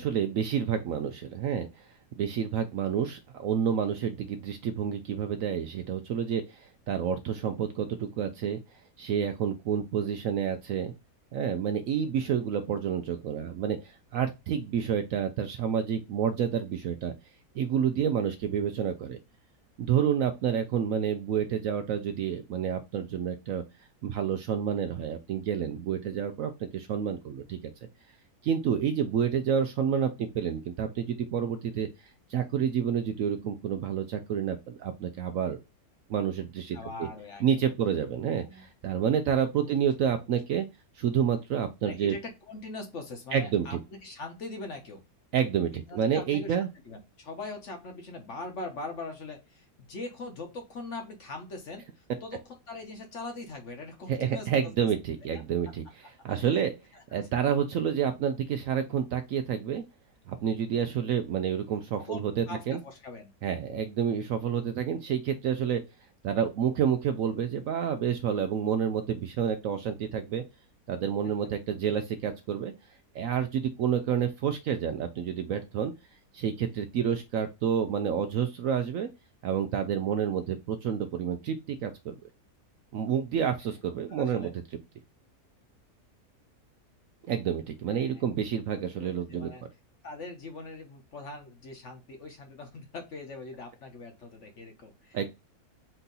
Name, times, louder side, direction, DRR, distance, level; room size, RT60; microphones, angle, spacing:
voice 1, 0.0-1.9 2.1-8.6 9.0-10.9 11.3-17.1 17.6-19.2 19.8-23.6 24.0-27.7 28.4-31.9 32.3-35.6 36.1-37.1 37.4-40.7 41.0-42.2 43.3-43.8 45.3-46.7 54.1-56.7 57.1-59.8 60.3-62.8 63.4-65.8 66.2-70.4 70.9-72.7 73.1-75.9 76.3-79.1 79.4-82.1 82.9-84.5 87.3-89.5 95.1-95.3, right 8 dB, 70° right, 8 dB, 0.8 m, -29 dB
voice 2, 36.7-37.7 38.4-38.6 39.6-39.7 41.8-45.0 45.9-46.5 46.9-51.8 52.2-52.4 52.7-54.9 55.3-55.4 56.3-56.6 57.1-57.2 62.0-63.3 71.2-71.3 84.1-84.5 87.9-88.1 89.0-89.6 90.0-95.3, left 3 dB, 50° left, 4 dB, 1.2 m, -41 dB
4.5 x 2.7 x 3.9 m, 0.25 s
omnidirectional pair, 1.7 m